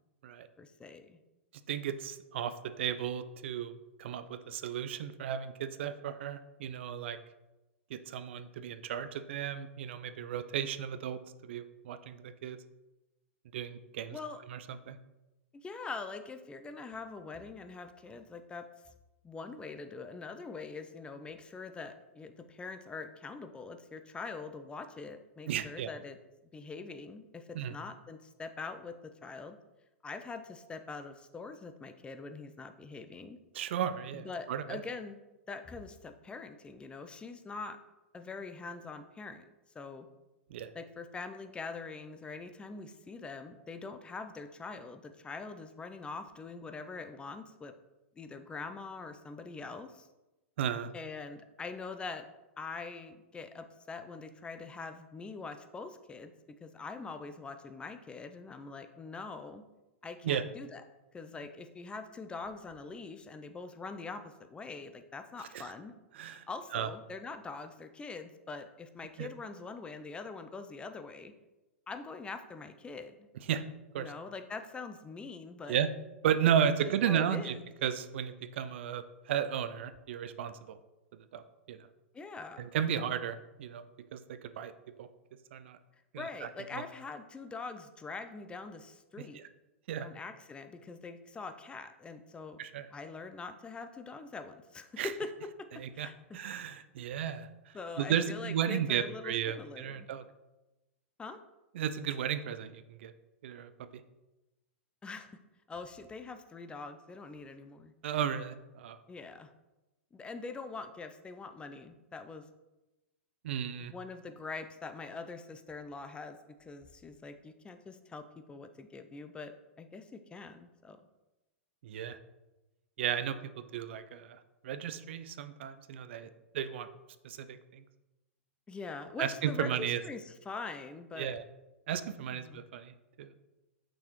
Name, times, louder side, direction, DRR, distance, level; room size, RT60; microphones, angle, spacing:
voice 1, 0.6-1.2 14.1-14.4 15.5-18.7 19.2-26.2 26.5-29.6 30.0-33.4 34.1-35.2 35.5-37.8 38.1-39.4 39.7-40.1 40.7-47.7 48.2-50.1 50.9-52.3 52.6-56.3 56.6-59.6 60.0-60.8 61.1-65.9 66.5-71.3 71.9-73.3 74.0-75.8 76.6-76.7 77.1-77.6 82.1-82.7 86.2-89.4 90.0-92.6 92.9-95.3 95.6-95.7 95.9-96.4 97.7-100.1 101.2-101.4 105.0-105.3 105.7-107.9 109.1-109.5 110.1-112.4 113.9-121.0 128.7-131.4 132.3-132.6, left 4 dB, 15° left, 8 dB, 0.5 m, -43 dB
voice 2, 1.7-3.7 4.0-7.2 7.9-12.6 13.5-14.2 14.5-15.0 25.5-25.9 27.5-27.8 33.5-34.8 40.5-40.7 50.6-50.9 60.2-60.4 65.5-65.7 66.1-66.5 66.7-66.9 69.2-69.3 73.5-73.6 73.9-74.1 75.7-75.9 76.2-77.6 77.8-80.8 81.3-81.9 82.6-83.9 84.1-84.7 85.0-85.1 85.5-85.8 86.1-86.5 86.8-86.9 89.2-89.4 89.9-90.1 92.6-92.9 95.0-95.1 95.7-100.3 101.7-103.1 103.4-103.7 108.0-109.0 113.4-113.9 121.8-122.2 123.0-126.9 127.2-127.8 129.2-130.0 131.2-131.4 131.9-133.3, right 9 dB, 60° right, 12 dB, 0.4 m, -34 dB
6.6 x 6.1 x 3.1 m, 1.0 s
figure-of-eight pair, 100°, 7 cm